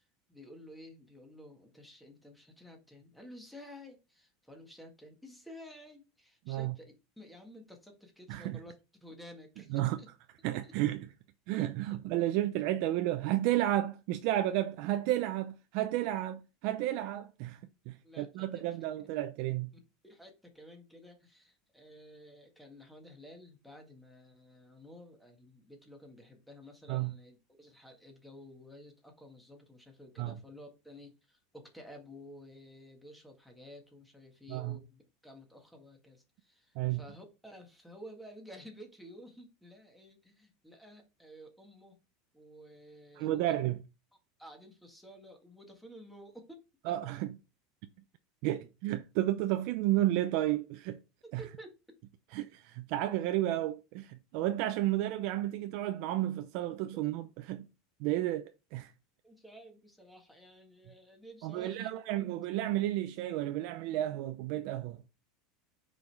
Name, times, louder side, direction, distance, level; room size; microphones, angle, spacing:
voice 1, 0.3-8.7 9.0-10.1 10.6-10.7 18.0-18.8 20.0-42.0 42.3-43.6 44.4-46.6 51.2-51.7 59.2-61.9, equal, ahead, 1.7 m, -52 dB
voice 2, 8.3-8.6 9.7-10.0 10.4-11.1 11.5-17.6 17.9-19.7 26.9-27.1 30.2-30.3 34.5-34.8 36.8-37.0 43.2-43.8 46.9-47.3 48.4-51.0 51.3-51.4 52.3-57.6 58.0-58.9 61.4-65.0, right 14 dB, 55° right, 0.6 m, -32 dB
5.5 x 5.1 x 4.7 m
supercardioid pair, 145°, 0 cm